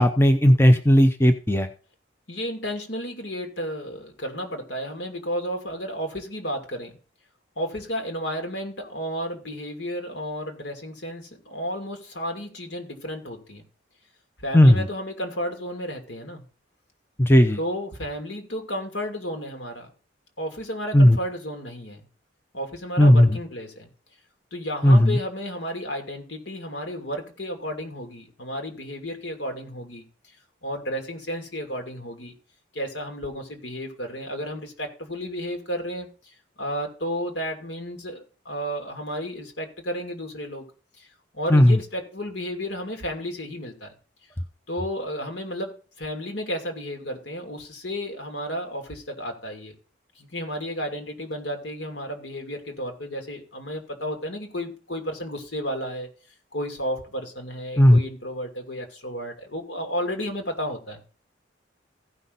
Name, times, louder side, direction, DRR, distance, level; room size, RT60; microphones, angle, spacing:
voice 1, 0.0-1.7 14.5-14.9 17.2-17.6 20.9-21.2 23.0-23.4 24.8-25.2 41.5-41.8 57.8-58.0, equal, 10° left, 7 dB, 0.6 m, -15 dB
voice 2, 2.3-7.0 7.6-13.6 14.4-16.4 17.6-19.9 20.4-22.0 22.5-23.9 24.5-30.0 30.6-32.3 32.7-36.1 36.6-40.6 41.0-41.1 41.3-43.9 44.7-49.7 50.2-56.1 56.5-61.0, equal, 70° left, 4 dB, 2.6 m, -32 dB
15.5 x 5.8 x 4.0 m, 0.37 s
head